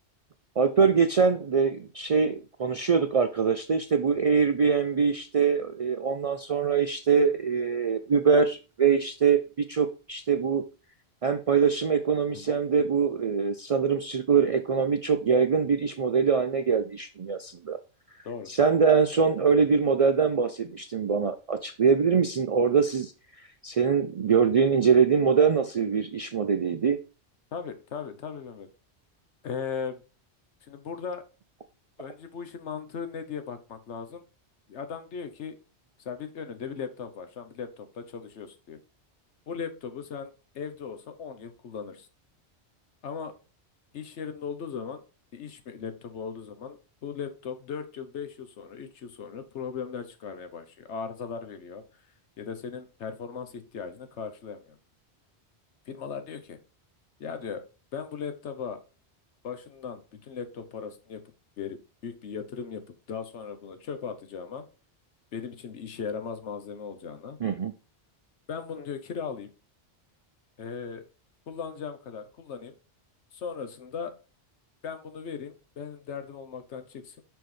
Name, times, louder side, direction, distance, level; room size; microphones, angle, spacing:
voice 1, 0.6-10.6 11.2-17.8 18.5-23.1 23.6-27.0 67.4-67.7, right 6 dB, 60° right, 0.3 m, -23 dB
voice 2, 27.5-28.7 29.4-30.0 30.7-31.2 32.0-34.2 34.7-35.6 36.0-38.8 39.5-42.1 43.0-43.4 43.9-45.0 45.3-51.9 52.4-54.8 55.9-56.6 57.2-58.8 59.4-61.3 61.6-64.7 65.3-67.4 68.5-69.5 70.6-71.0 71.5-72.8 73.3-74.1 74.8-77.2, left 6 dB, 90° left, 1.2 m, -38 dB
6.1 x 5.3 x 3.2 m
omnidirectional pair, 1.1 m